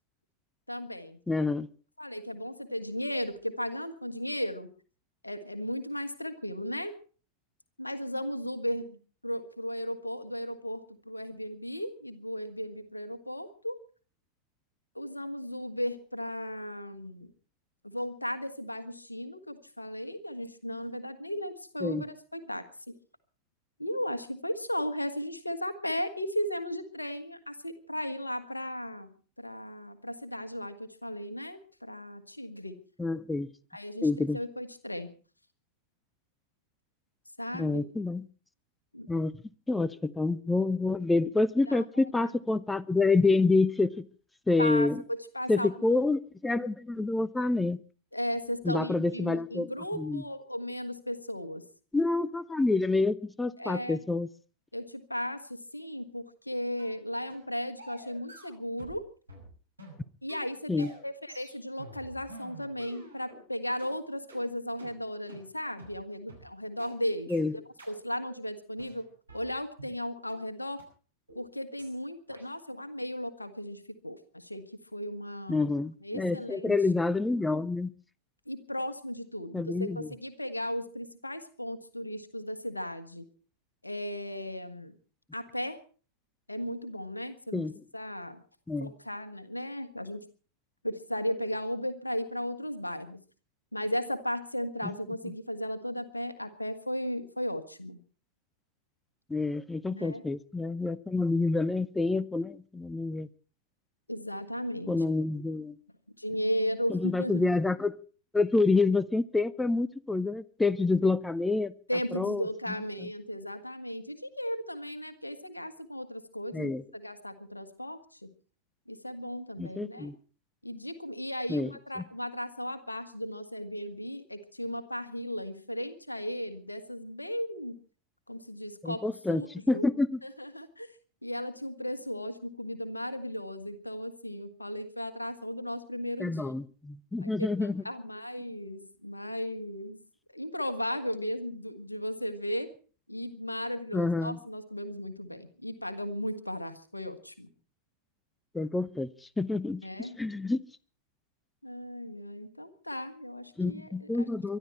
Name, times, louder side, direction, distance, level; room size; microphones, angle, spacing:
voice 1, 0.7-1.5 2.0-4.7 5.2-6.9 7.8-9.0 9.2-13.8 14.9-17.3 17.8-22.9 23.8-29.1 29.4-32.8 33.7-34.1 34.3-35.2 37.4-37.8 38.9-39.1 41.7-42.3 44.6-46.0 48.1-51.6 53.6-54.0 54.7-59.1 60.2-67.3 67.9-69.1 69.3-70.8 71.3-75.6 76.0-76.7 78.5-83.2 83.8-84.9 85.3-85.8 86.5-87.7 87.9-88.4 88.8-90.2 90.8-93.2 93.7-98.0 99.9-100.2 104.1-105.0 106.2-107.5 111.9-118.3 118.9-120.1 120.6-127.8 128.3-129.0 129.3-129.9 130.2-130.9 131.2-136.5 137.2-137.3 137.6-140.0 140.3-142.7 143.1-147.5 149.8-150.2 151.6-154.3, equal, 85° left, 1.5 m, -36 dB
voice 2, 1.3-1.7 21.8-22.0 33.0-33.5 34.0-34.4 37.5-38.3 39.1-39.4 39.7-44.1 44.5-45.0 45.5-47.8 48.6-50.2 51.9-54.3 60.7-60.9 67.3-67.6 75.5-77.9 79.5-80.1 87.5-87.8 88.7-88.9 94.8-94.9 99.3-103.3 104.9-105.8 106.9-107.9 108.3-111.7 112.1-112.4 113.0-113.1 116.5-116.8 119.6-120.2 121.5-121.7 128.8-130.1 136.2-137.8 143.9-144.4 148.5-149.1 149.4-150.6 153.6-154.6, left 3 dB, 10° left, 0.8 m, -28 dB
sound 1, 56.8-57.0 57.3-57.5 57.8-59.0 59.3-63.4 63.8-63.9 64.3-64.4 64.8-64.9 65.3-65.4 65.8-65.9 66.3-66.4 66.8-66.9 67.3-67.4 67.8-67.9 68.3-68.4 68.8-70.0 70.3-70.4 70.8-70.9 71.3-71.5 71.8-71.9 72.3-72.4, right 2 dB, 85° right, 6.2 m, -49 dB
24.0 x 12.0 x 4.4 m
figure-of-eight pair, 90°, 0 cm